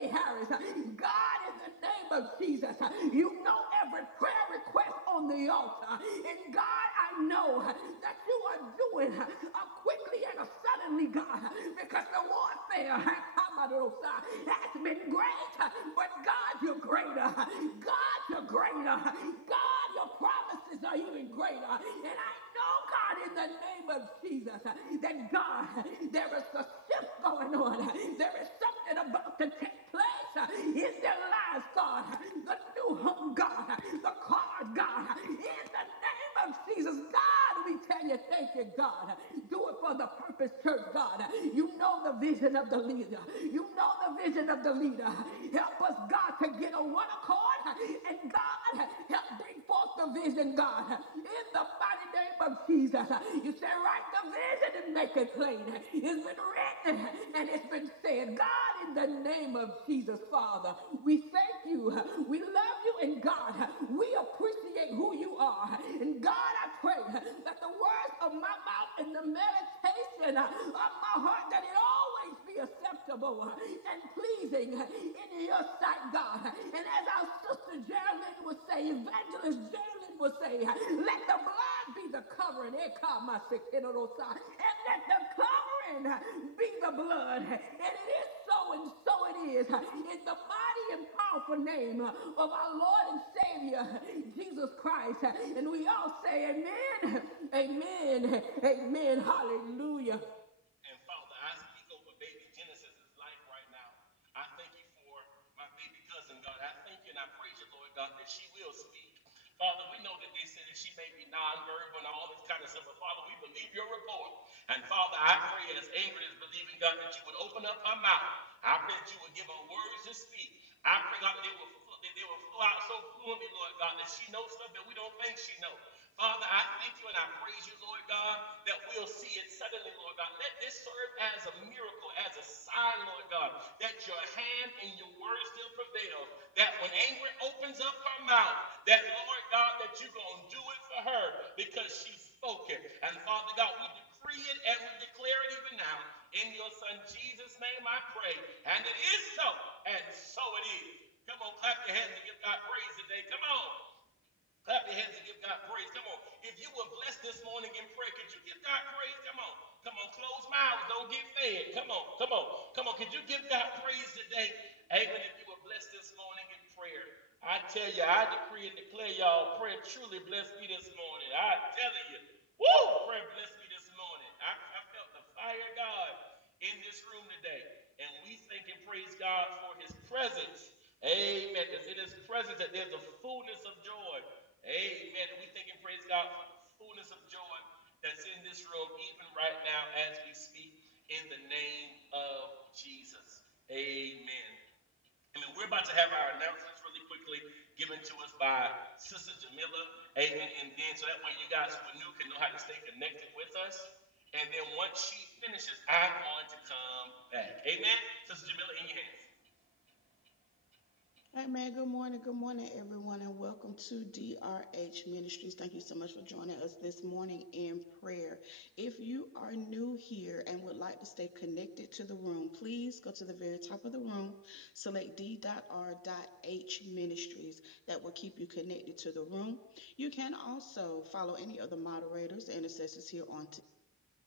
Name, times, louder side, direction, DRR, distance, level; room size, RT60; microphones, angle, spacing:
voice 1, 0.0-100.2, right 3 dB, 45° right, 8 dB, 1.6 m, -33 dB
voice 2, 100.8-101.6 101.9-102.9 103.2-103.9 104.3-104.7 105.0-105.2 105.6-109.0 109.4-118.3 118.6-120.5 120.8-136.3 136.6-138.6 138.9-143.9 144.2-146.0 146.3-149.6 149.8-150.9 151.3-153.7 154.6-159.5 159.8-164.5 164.9-167.1 167.4-172.2 172.6-175.1 175.4-176.1 176.6-177.6 178.0-180.7 181.0-184.2 184.6-186.3 186.8-187.6 188.0-190.7 191.1-192.5 192.7-193.4 193.7-194.6 195.3-198.7 199.0-199.9 200.1-203.9 204.3-209.1, right 3 dB, 30° right, 5 dB, 4.3 m, -37 dB
voice 3, 211.3-233.6, left 2 dB, 60° left, 7 dB, 1.8 m, -42 dB
26.5 x 24.5 x 8.7 m, 0.74 s
head